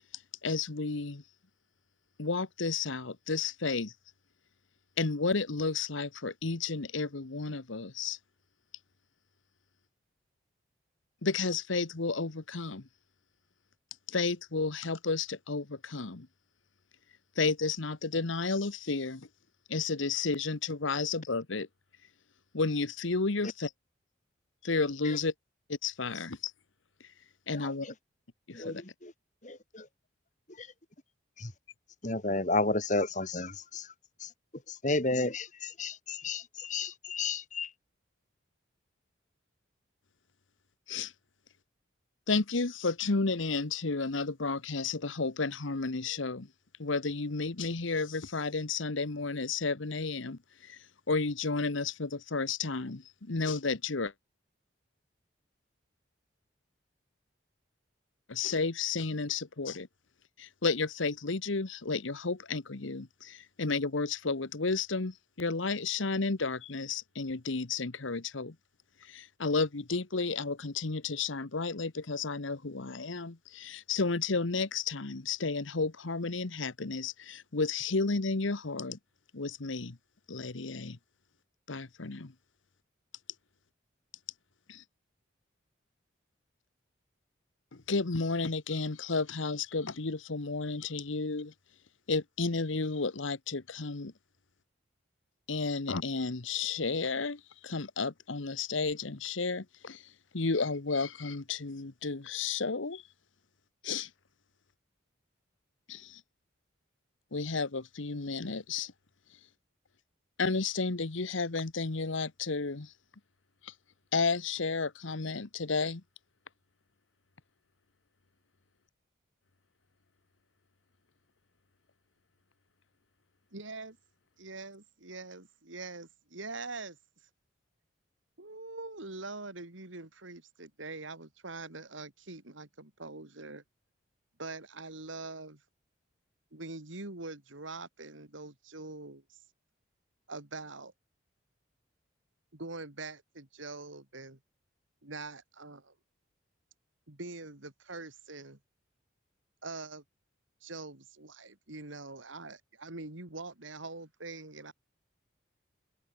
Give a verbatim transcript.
as we walk this out, this faith, and what it looks like for each and every one of us. Because faith will overcome. Faith will help us to overcome. Faith is not the denial of fear. It's a decision to rise above it. When you fuel your faith, fear loses its fire. And I want to thank you for that. Yeah, babe, I would have said something. Hey, babe. Thank you for tuning in to another broadcast of the Hope and Harmony Show. Whether you meet me here every Friday and Sunday morning at seven a.m. or you're joining us for the first time, know that you're safe, seen, and supported. Let your faith lead you. Let your hope anchor you. And may your words flow with wisdom, your light shine in darkness, and your deeds encourage hope. I love you deeply. I will continue to shine brightly because I know who I am. So until next time, stay in hope, harmony, and happiness with healing in your heart with me, Lady A. Bye for now. Good morning again, Clubhouse. Good, beautiful morning to you. If any of you would like to come in and share, come up on the stage and share, you are welcome to do so. We have a few minutes. Ernestine, do you have anything you'd like to add, share, or comment today? Yes, yes, yes, yes, yes. Ooh, Lord, if you didn't preach today, I was trying to uh, keep my composure, but I love when you were dropping those jewels about going back to Job and not um, being the person of Job's wife. You know, I, I mean, you walked that whole thing, and I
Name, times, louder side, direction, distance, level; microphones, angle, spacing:
voice 1, 0.4-1.2 2.2-3.9 5.0-8.2 11.2-12.8 14.1-16.3 17.4-19.3 19.7-21.7 22.5-23.7 24.6-25.3 25.7-26.5 27.5-27.9 28.5-28.8 40.9-41.1 42.3-46.5 46.8-50.8 51.1-54.1 58.3-59.9 60.4-68.5 69.1-79.0 79.3-80.0 80.3-81.0 81.7-82.3 84.7-84.8 87.7-91.5 92.1-94.1 95.5-100.0 100.3-103.0 103.8-104.1 105.9-106.2 107.3-108.9 110.4-112.9 113.6-113.7 114.1-116.0, left 4 dB, 85° left, 1.2 m, -32 dB
voice 2, 27.5-27.9 28.5-29.1 29.4-29.9 30.6-30.7 31.4-31.5 32.0-33.9 34.2-34.3 34.7-37.7, left 3 dB, 40° left, 2.3 m, -32 dB
voice 3, 123.5-124.0 124.4-127.0 128.4-133.6 134.4-135.6 136.5-139.4 140.3-140.9 142.5-144.4 145.0-145.9 147.1-148.6 149.6-150.0 150.6-154.7, right 3 dB, 85° right, 3.0 m, -43 dB
head